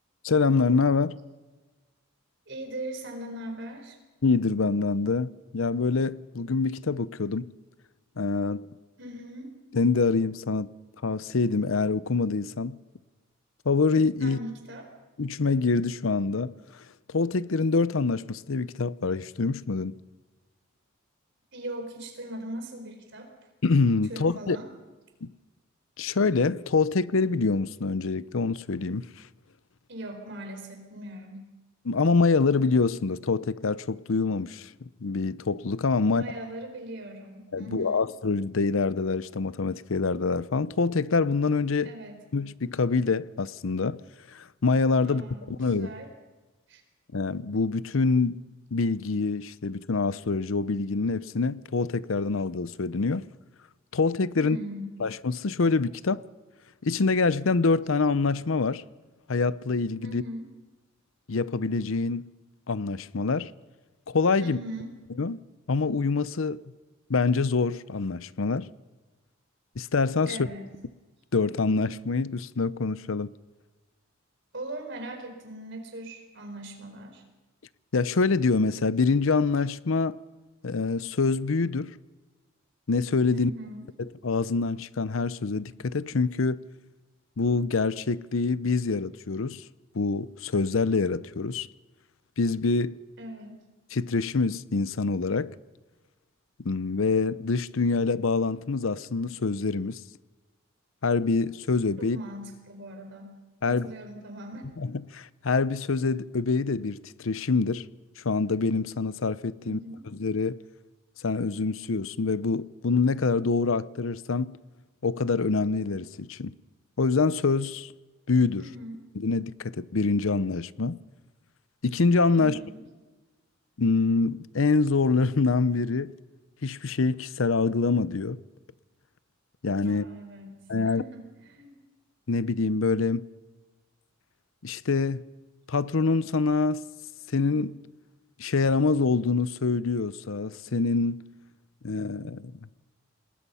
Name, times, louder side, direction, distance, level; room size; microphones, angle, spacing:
voice 1, 0.2-1.2 4.2-7.5 8.2-8.7 9.7-10.7 11.0-12.8 13.7-14.4 15.2-16.5 17.1-20.0 23.6-24.6 25.2-25.3 26.0-29.1 31.8-34.7 35.0-36.2 37.5-41.9 42.3-44.0 44.3-45.2 45.6-45.9 47.1-48.4 48.7-53.3 53.9-54.6 55.0-56.2 56.8-58.8 59.3-60.2 61.3-62.3 62.7-63.5 64.1-64.6 65.2-65.4 65.7-66.6 67.1-68.7 69.8-70.5 71.3-73.3 77.9-80.2 80.6-82.0 82.9-83.5 84.0-86.6 87.4-89.6 89.9-91.7 92.4-93.0 93.9-95.6 96.6-100.0 101.0-102.2 103.6-103.9 104.8-107.9 108.2-109.8 110.1-110.6 111.2-114.5 115.0-116.5 117.0-117.9 118.3-118.7 119.2-121.0 121.8-122.6 123.8-126.1 126.6-128.4 129.6-130.1 130.7-131.0 132.3-133.2 134.6-135.2 135.7-136.8 137.3-137.7 138.4-141.2 141.8-142.5, left 4 dB, 75° left, 0.7 m, -25 dB
voice 2, 2.5-4.0 9.0-9.6 14.2-14.9 21.5-23.3 24.1-24.7 29.9-31.5 36.0-38.0 41.8-42.2 45.0-46.1 46.7-46.8 54.4-55.0 60.0-60.5 64.4-64.9 70.3-70.7 74.5-77.2 83.3-83.9 93.2-93.6 102.0-103.4 103.7-104.6 109.6-110.1 118.6-119.1 122.3-122.8 129.8-131.8, right 1 dB, 60° right, 4.7 m, -40 dB
27.5 x 20.0 x 5.6 m
head